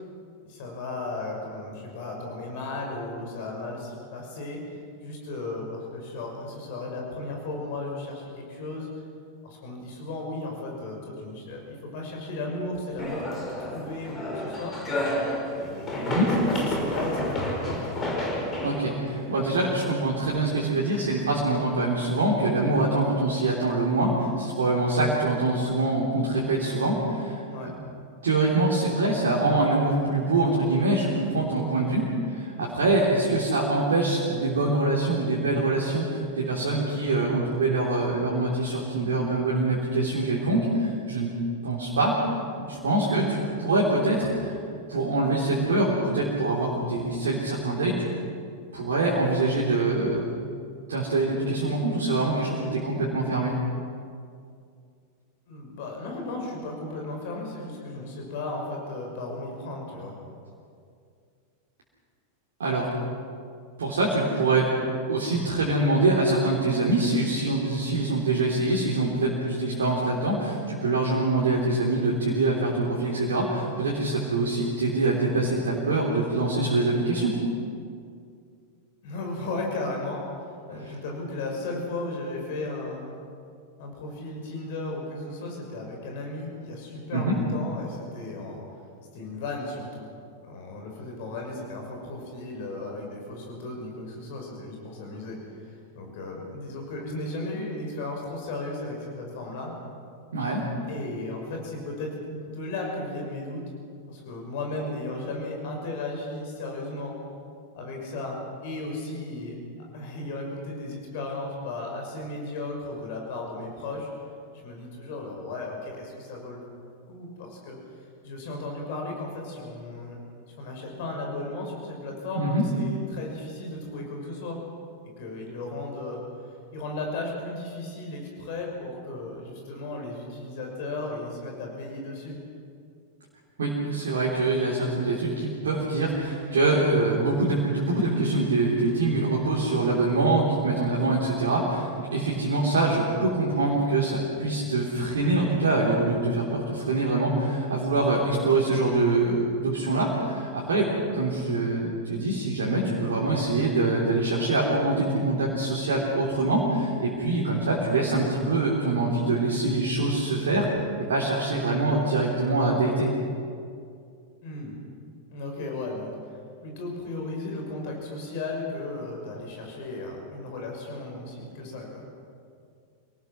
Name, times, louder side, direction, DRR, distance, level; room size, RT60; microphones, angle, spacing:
voice 1, 0.4-4.6 5.0-8.9 9.4-14.7 15.6-18.1 27.5-27.7 55.5-60.2 79.0-83.1 83.8-88.6 89.1-90.1 90.4-95.4 95.6-99.7 100.9-103.6 104.1-107.1 107.7-109.6 109.9-114.1 114.5-116.6 117.1-117.8 118.2-120.2 120.5-124.6 125.2-126.2 126.7-132.4 164.4-164.8 165.3-166.1 166.6-172.0, left 2 dB, 50° left, 1 dB, 5.8 m, -35 dB
sound 1, 13.0-20.1, left 1 dB, 25° left, 5.8 m, -30 dB
voice 2, 18.6-27.7 28.2-41.3 41.6-42.2 42.7-48.1 48.7-50.3 50.9-53.6 62.6-62.9 63.8-64.7 65.1-77.3 80.8-80.9 87.1-87.4 100.3-100.6 122.4-122.6 133.6-160.7 161.0-163.1, right 2 dB, 65° right, -4 dB, 3.4 m, -24 dB
27.0 x 19.0 x 6.2 m, 2.3 s
figure-of-eight pair, 90°, 0 cm